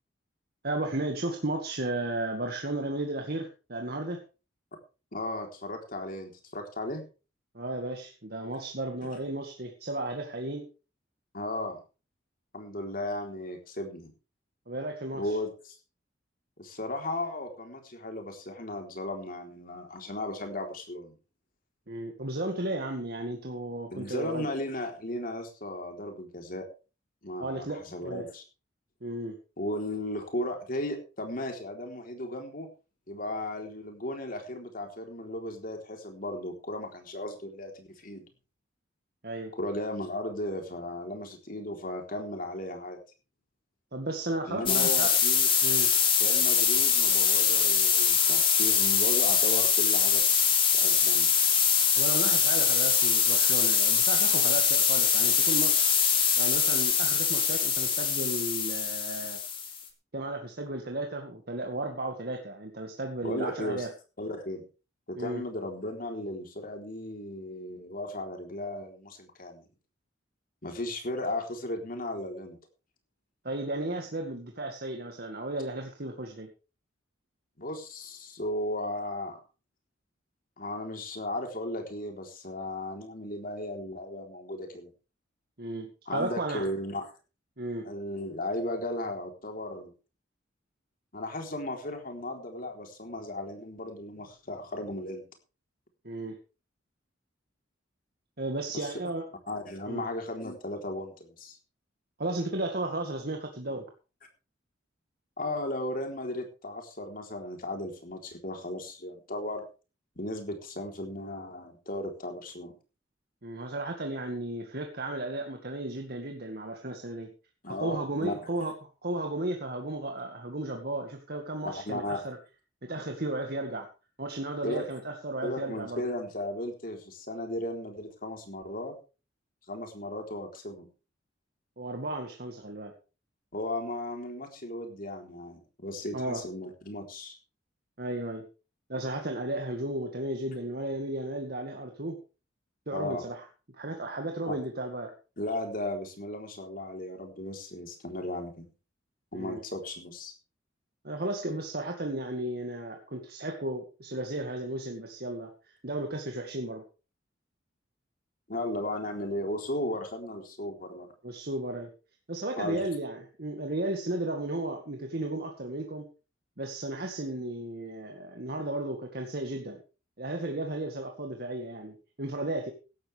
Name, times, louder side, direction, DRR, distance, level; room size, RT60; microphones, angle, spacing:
voice 1, 0.6-4.2 7.5-10.7 14.7-15.4 21.9-24.5 27.4-28.3 29.0-29.4 39.2-39.5 43.9-45.1 45.6-45.9 52.0-55.9 56.4-59.4 60.1-63.9 65.2-65.4 73.4-76.5 85.6-86.7 87.6-87.9 96.0-96.4 98.4-99.3 99.9-100.0 102.2-103.9 113.4-117.3 117.7-122.4 122.8-123.9 124.2-126.0 131.8-132.9 136.1-136.4 138.0-138.5 138.9-142.2 142.9-143.5 143.7-145.1 149.3-149.6 151.0-156.8 161.2-161.9 162.3-166.0 166.6-169.8 170.2-172.7, right 2 dB, 55° right, 3 dB, 2.0 m, -34 dB
voice 2, 5.1-7.0 11.3-11.8 12.5-14.1 15.1-15.8 16.6-21.2 23.9-26.7 27.2-28.4 29.6-32.7 33.1-38.3 39.5-43.0 44.5-45.5 46.2-50.3 50.7-51.3 63.2-63.9 64.2-64.6 65.1-69.6 70.6-72.6 77.6-79.4 80.6-84.9 86.1-87.1 87.8-89.9 91.1-95.3 98.7-98.9 99.5-101.6 105.4-109.7 110.2-112.7 117.6-118.3 121.6-122.2 124.6-124.9 125.4-129.0 129.7-130.9 133.5-137.4 142.9-143.3 144.5-144.6 145.4-148.6 149.3-150.3 158.5-161.1 162.6-162.9, left 1 dB, 50° left, 4 dB, 3.9 m, -35 dB
sound 1, 44.7-59.8, left 7 dB, 30° left, 2.9 m, -23 dB
16.5 x 12.5 x 3.5 m, 0.33 s
head